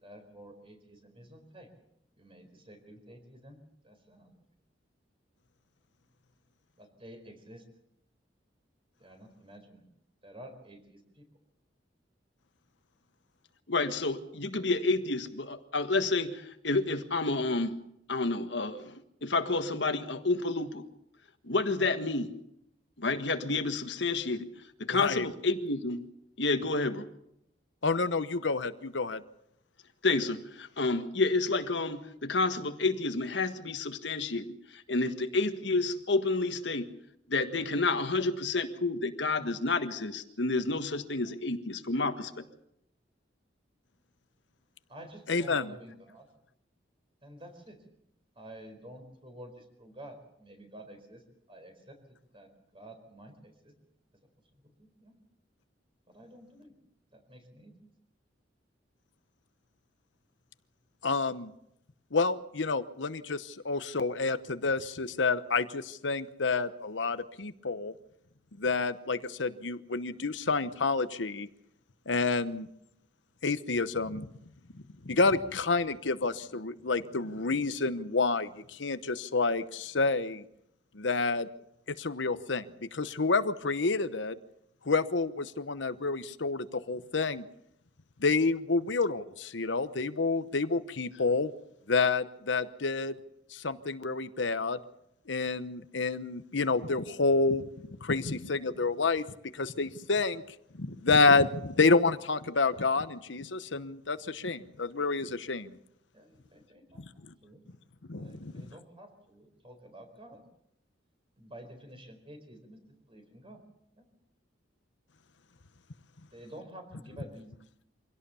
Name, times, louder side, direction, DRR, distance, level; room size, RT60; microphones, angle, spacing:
voice 1, 0.0-1.7 2.2-3.6 3.8-4.4 6.8-7.6 9.0-9.8 10.2-11.3 44.9-46.3 47.2-47.8 48.4-51.2 51.5-52.0 52.3-53.7 54.5-55.1 56.1-56.7 57.1-57.9 90.6-90.8 106.1-107.6 108.1-110.4 111.4-113.6 114.0-114.1 116.3-117.5, right 1 dB, 30° right, 6 dB, 4.5 m, -50 dB
voice 2, 13.7-17.8 18.1-20.8 21.4-22.3 23.0-24.5 24.8-26.0 26.4-27.1 30.0-36.9 37.3-42.4, left 3 dB, 75° left, 8 dB, 1.6 m, -30 dB
voice 3, 24.9-25.3 27.8-29.2 45.3-45.7 61.0-61.5 62.1-67.9 68.6-71.5 72.1-72.7 73.4-74.3 75.0-80.4 80.9-81.5 82.0-84.4 84.8-87.4 88.2-91.5 91.9-93.1 93.5-94.8 95.3-97.7 98.0-99.2 99.5-100.4 100.8-105.8 107.2-107.3 108.1-108.7, left 3 dB, 90° left, 12 dB, 1.0 m, -29 dB
25.0 x 17.0 x 7.0 m, 0.77 s
head